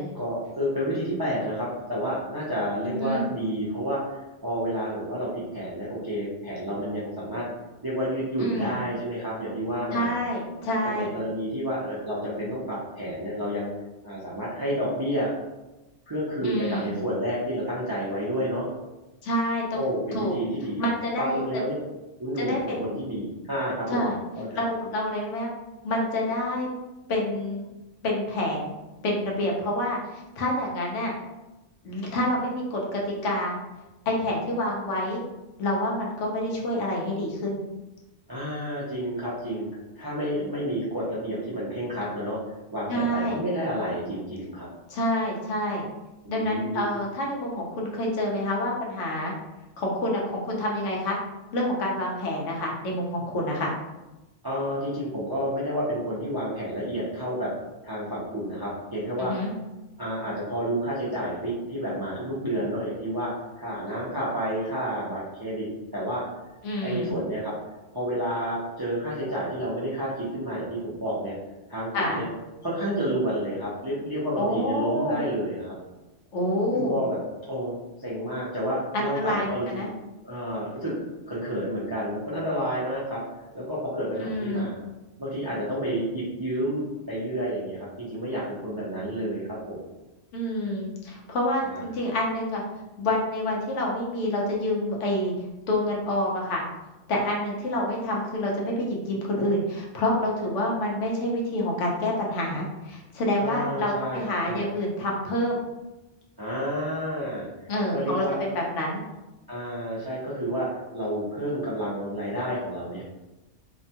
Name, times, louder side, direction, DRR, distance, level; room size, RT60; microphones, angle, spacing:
voice 1, 0.1-7.5 7.8-10.1 10.7-13.7 14.0-15.3 16.1-18.7 19.7-20.8 21.2-21.7 22.2-24.0 24.3-24.6 38.3-39.7 40.0-42.4 42.7-44.7 46.2-46.9 54.4-57.5 57.8-59.3 60.0-63.3 63.6-65.7 65.9-66.2 66.8-67.5 67.9-71.3 71.7-72.2 72.6-75.7 76.7-77.2 77.5-79.7 80.2-81.0 81.3-83.2 83.5-84.7 85.2-89.8 91.7-91.8 103.4-104.7 106.4-107.5 107.9-108.4 109.5-110.7 110.9-113.0, equal, 40° right, -8 dB, 0.3 m, -30 dB
voice 2, 2.8-3.2 8.4-8.8 9.9-11.1 16.4-16.9 19.2-19.8 20.1-20.4 20.8-21.4 22.4-22.9 23.9-24.1 24.6-25.5 25.8-26.7 27.1-27.6 28.0-28.7 29.0-31.1 31.8-33.6 34.1-35.2 35.6-37.6 42.9-43.4 44.9-45.8 46.3-49.3 49.8-51.2 51.5-53.7 59.2-59.5 66.6-67.1 71.9-72.2 74.4-75.2 76.3-77.0 78.9-79.9 84.2-84.7 90.3-92.6 93.0-95.3 95.7-96.6 97.1-105.6 107.7-109.0, left 1 dB, 80° left, -1 dB, 1.0 m, -27 dB
2.8 x 2.2 x 2.7 m, 1.0 s
omnidirectional pair, 1.2 m